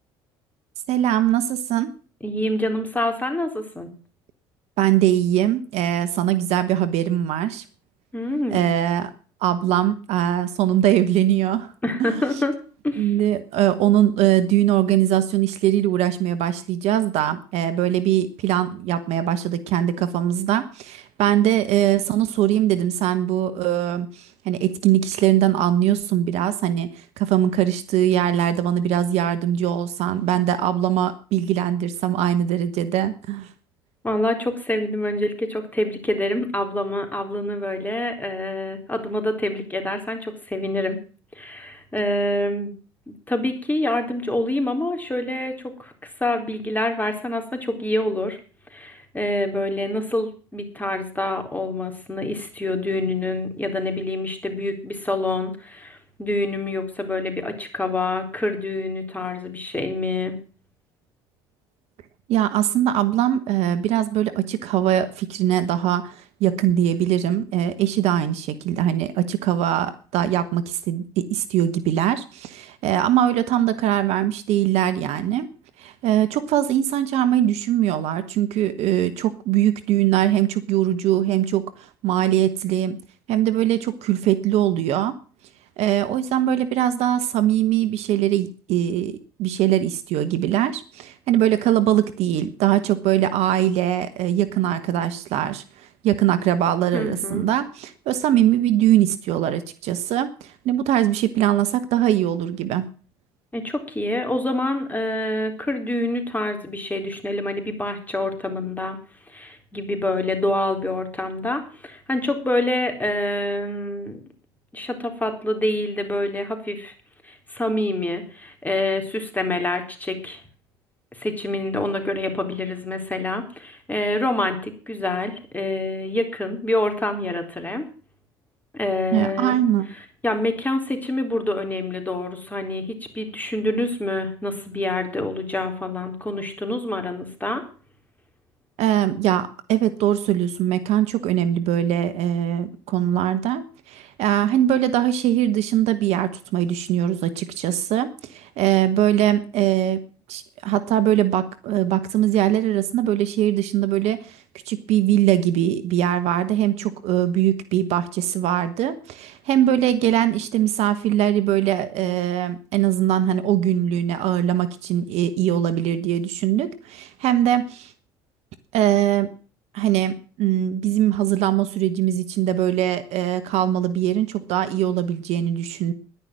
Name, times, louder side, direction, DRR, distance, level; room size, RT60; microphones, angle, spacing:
voice 1, 0.9-1.9 4.8-7.6 8.5-9.1 9.4-11.7 12.0-12.2 13.0-26.9 27.2-33.5 62.3-75.5 75.8-81.6 82.0-83.0 83.3-85.1 85.8-95.6 96.0-100.3 100.6-102.8 129.1-129.8 138.8-150.0 150.3-154.4 154.7-167.9 168.7-169.3 169.7-175.9, right 12 dB, 60° right, 12 dB, 1.2 m, -21 dB
voice 2, 2.2-3.9 8.1-8.7 11.8-12.5 12.8-13.1 34.0-41.0 41.4-42.7 43.1-45.9 46.2-48.4 48.7-60.4 96.9-97.4 103.5-109.0 109.3-114.2 114.7-116.9 117.2-120.4 121.2-127.8 128.7-129.6 130.2-137.6, left 1 dB, 15° left, 5 dB, 4.0 m, -26 dB
11.0 x 10.0 x 7.6 m, 0.39 s
hypercardioid pair, 60°, 12 cm